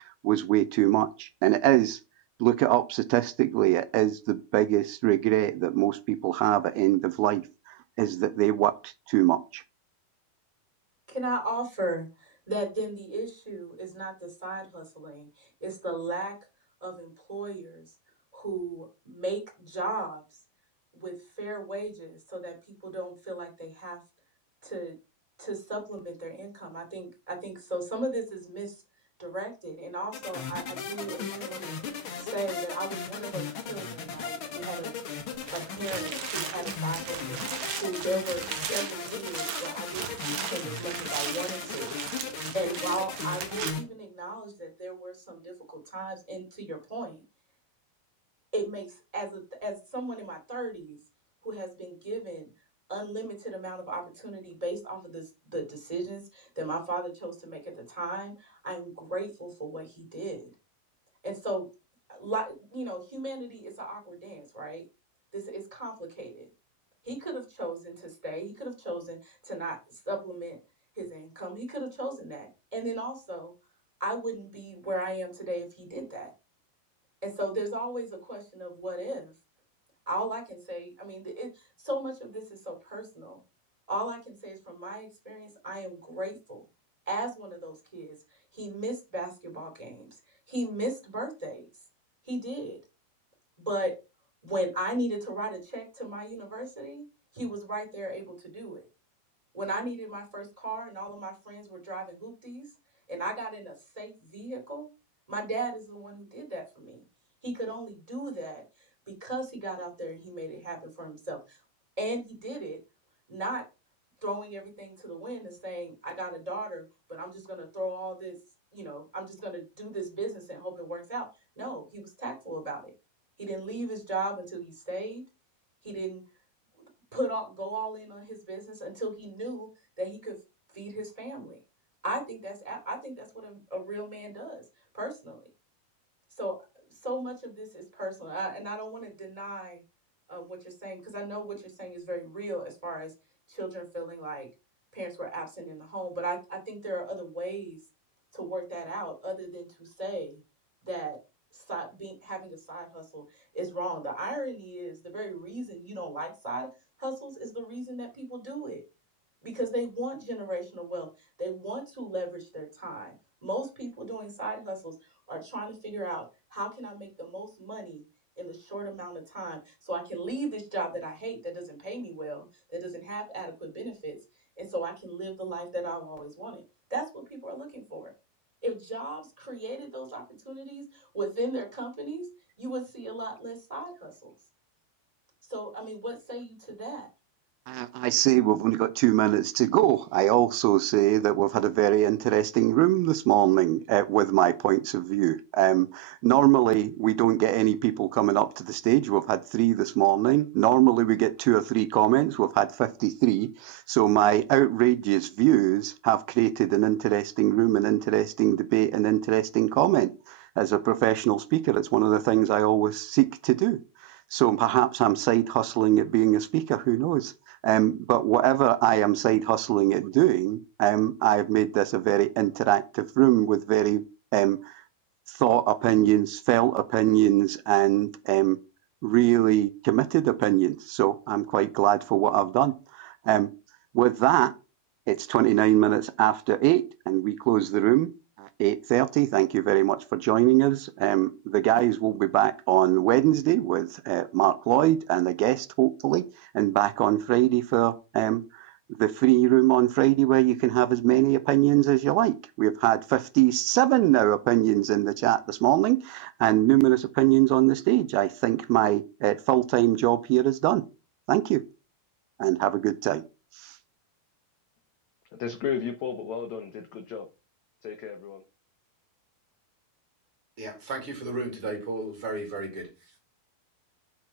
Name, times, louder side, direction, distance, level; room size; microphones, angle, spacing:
voice 1, 0.2-2.0 2.4-9.6 187.7-224.0 224.3-224.7 225.3-228.6 229.0-233.5 234.0-234.5 235.1-238.1 238.4-246.2 246.6-260.8 261.3-261.6 262.4-263.2 263.6-263.7, right 16 dB, 85° right, 2.4 m, -23 dB
voice 2, 11.1-16.3 16.8-17.8 18.3-20.4 20.9-22.5 22.8-24.0 24.6-24.9 25.4-28.8 29.2-31.8 32.2-34.9 35.5-47.2 48.5-51.0 51.4-52.5 52.9-60.5 61.2-61.7 62.1-64.8 65.3-66.5 67.0-69.8 70.1-70.6 71.0-73.5 74.0-76.3 77.2-79.3 80.1-83.4 83.9-86.6 87.1-88.2 88.5-90.1 90.5-91.6 92.2-92.8 93.6-93.9 94.4-97.0 97.3-98.8 99.5-102.7 103.1-104.9 105.3-107.0 107.4-108.6 109.1-111.6 112.0-112.8 113.3-113.6 114.2-116.8 117.1-118.3 118.7-121.3 121.6-122.8 123.4-125.2 125.8-126.2 127.1-129.7 130.0-130.4 130.7-131.6 132.0-134.6 134.9-135.4 136.4-136.6 137.0-139.8 140.3-143.1 143.5-144.5 144.9-147.8 148.3-150.4 150.8-151.2 151.5-156.7 157.0-158.8 159.4-163.1 163.4-166.2 166.5-168.0 168.4-174.2 174.6-176.6 176.9-178.1 178.6-182.3 182.6-184.3 185.5-187.1, right 2 dB, 10° right, 2.5 m, -36 dB
sound 1, 30.1-43.8, left 5 dB, 70° left, 1.2 m, -37 dB
sound 2, 35.3-43.7, right 8 dB, 65° right, 2.5 m, -37 dB
voice 3, 265.3-267.3 267.8-268.4, left 7 dB, 85° left, 1.6 m, -33 dB
voice 4, 270.6-273.1, right 2 dB, 40° right, 2.5 m, -34 dB
6.4 x 5.9 x 5.8 m
omnidirectional pair, 4.4 m